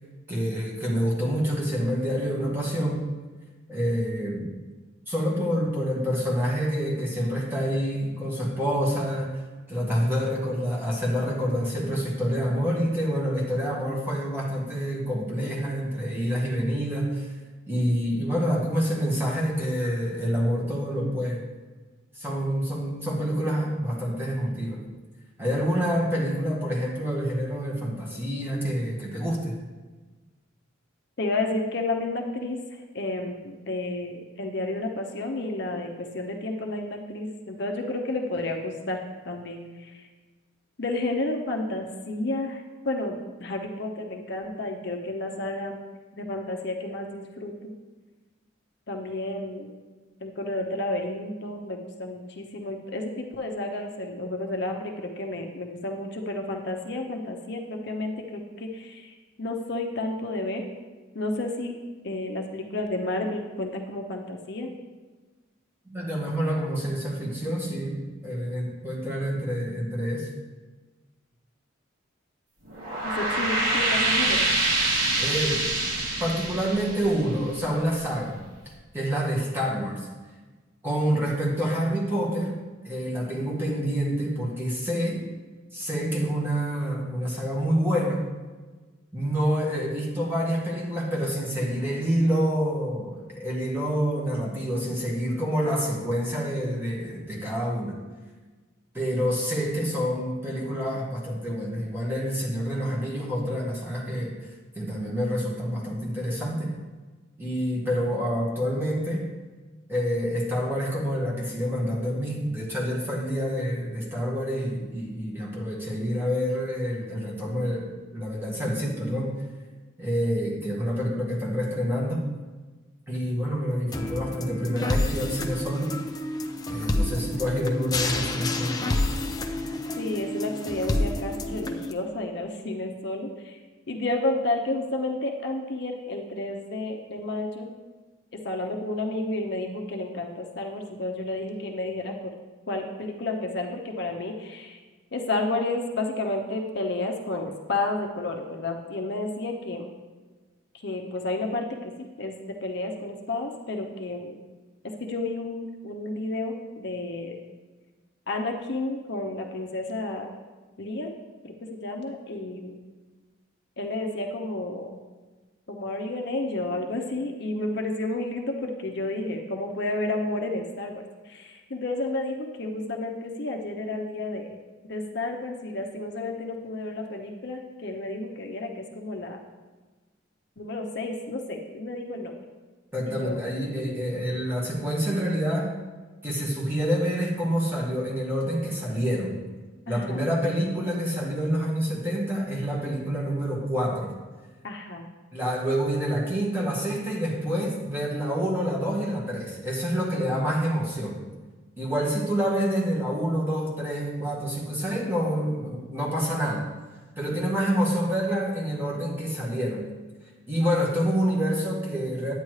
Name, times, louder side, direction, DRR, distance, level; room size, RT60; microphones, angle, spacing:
voice 1, 0.3-3.0 3.7-4.5 5.1-9.4 9.7-17.3 17.7-21.4 22.2-24.8 25.4-29.5 65.9-70.3 75.2-75.6 76.2-78.4 78.9-80.1 80.8-82.5 82.8-85.2 85.7-88.3 89.1-98.0 98.9-104.3 104.8-106.7 107.4-109.3 109.9-117.9 118.1-119.3 120.0-122.2 123.1-126.0 126.7-128.8 182.9-185.7 186.2-189.3 189.9-194.1 195.3-201.2 201.8-206.6 207.2-209.8 210.5-212.3, equal, 10° right, -4 dB, 1.8 m, -27 dB
voice 2, 31.2-32.6 32.9-39.0 39.2-40.0 40.8-45.8 46.2-47.7 48.9-49.7 50.2-60.6 61.1-61.8 62.0-64.7 73.2-74.5 130.0-133.6 133.9-137.7 138.3-142.3 142.7-144.8 145.1-149.9 150.8-152.4 152.6-154.4 154.8-157.4 158.3-160.3 160.8-161.1 161.4-162.8 163.8-165.0 165.7-174.5 174.9-179.4 180.6-182.3 183.1-183.4 189.9-190.3 194.6-195.0, left 2 dB, 60° left, 3 dB, 0.8 m, -31 dB
Swirling Wind, 72.6-77.9, right 2 dB, 80° right, 2.8 m, -25 dB
sound 1, 123.9-131.9, left 2 dB, 20° left, 0.5 m, -29 dB
9.8 x 9.1 x 3.2 m, 1.3 s
head